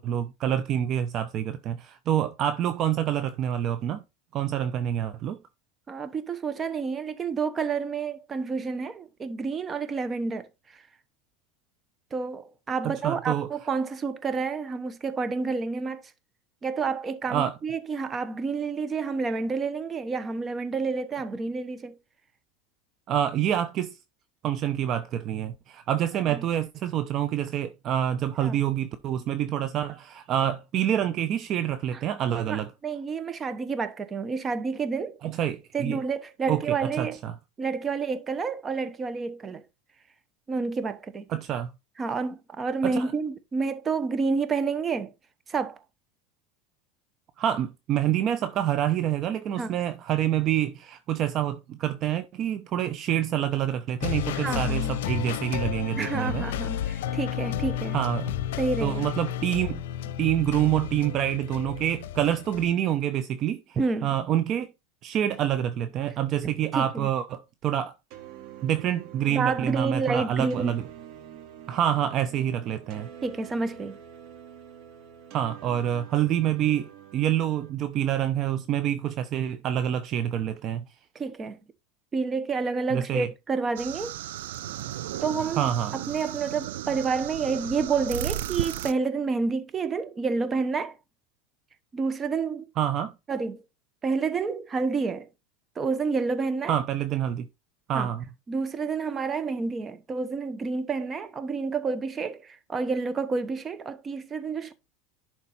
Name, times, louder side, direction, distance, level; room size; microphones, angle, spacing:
voice 1, 0.0-4.0 4.3-5.4 12.8-13.5 17.3-17.5 23.1-24.0 24.4-32.7 35.2-36.0 36.5-37.4 41.3-41.7 42.8-43.1 47.4-56.5 57.9-58.3 58.8-59.8 60.2-63.6 64.0-64.7 65.0-67.9 68.6-70.8 71.7-73.1 75.3-80.8 82.9-83.3 85.6-86.0 92.8-93.1 96.7-97.5 97.9-98.2, right 10 dB, 40° right, 0.7 m, -27 dB
voice 2, 5.9-10.5 10.7-10.8 12.1-16.0 16.6-21.9 26.3-26.4 28.4-28.6 31.9-32.0 32.5-35.2 35.7-37.2 37.6-39.6 40.5-41.3 42.0-45.1 45.5-45.8 49.6-49.8 54.3-55.0 56.0-58.0 58.6-59.1 63.8-64.1 66.7-67.1 69.3-70.8 73.2-74.0 81.1-81.6 82.1-84.1 85.2-90.9 91.9-92.7 93.3-93.6 94.0-95.3 95.8-96.7 97.9-98.1 98.5-104.7, right 4 dB, 20° right, 1.0 m, -29 dB
sound 1, 54.0-62.7, left 11 dB, 85° left, 0.7 m, -32 dB
sound 2, 68.1-77.7, right 10 dB, 55° right, 2.3 m, -46 dB
sound 3, 83.8-88.9, right 12 dB, 90° right, 0.5 m, -35 dB
11.0 x 4.3 x 4.2 m
supercardioid pair, 140°, 0 cm